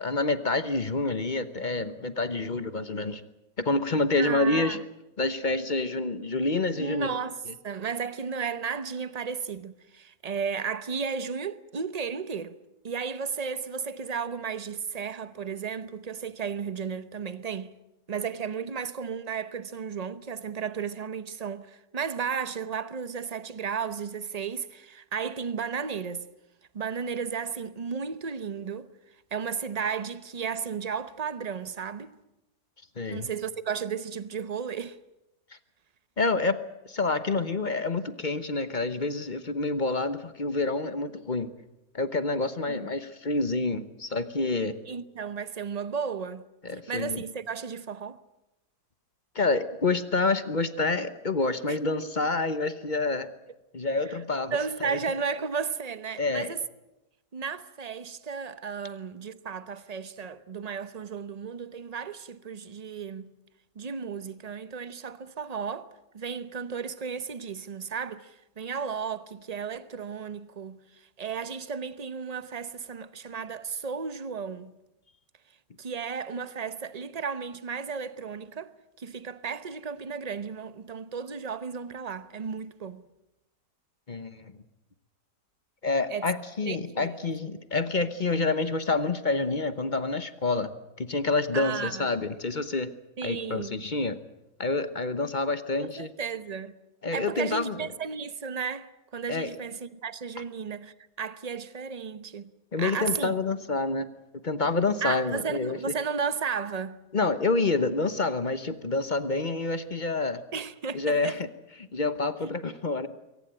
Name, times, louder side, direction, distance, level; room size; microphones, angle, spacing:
voice 1, 0.0-3.2 3.6-4.8 5.2-7.1 33.0-33.3 36.2-36.6 36.9-41.5 41.9-44.8 46.6-47.2 49.3-53.3 53.7-55.0 56.2-56.5 84.1-84.5 85.8-90.7 91.0-92.9 93.2-94.2 94.6-96.1 97.0-97.9 99.3-99.5 102.7-104.1 104.4-105.8 107.1-110.4 110.9-111.4 111.9-113.1, left 3 dB, 35° left, 0.9 m, -28 dB
voice 2, 4.2-4.8 6.8-7.4 7.6-12.6 12.8-17.7 18.1-26.3 26.7-28.9 29.3-32.1 33.1-35.0 42.7-42.9 44.9-46.4 46.7-48.2 51.7-51.8 54.1-54.2 54.5-56.6 57.3-63.3 63.8-74.7 75.8-83.0 86.1-86.3 86.7-87.1 91.5-92.1 93.2-93.8 95.8-96.7 97.1-102.5 102.8-103.3 105.0-107.0 110.5-111.4, right 6 dB, 35° right, 0.7 m, -34 dB
23.0 x 18.0 x 8.9 m
omnidirectional pair, 1.8 m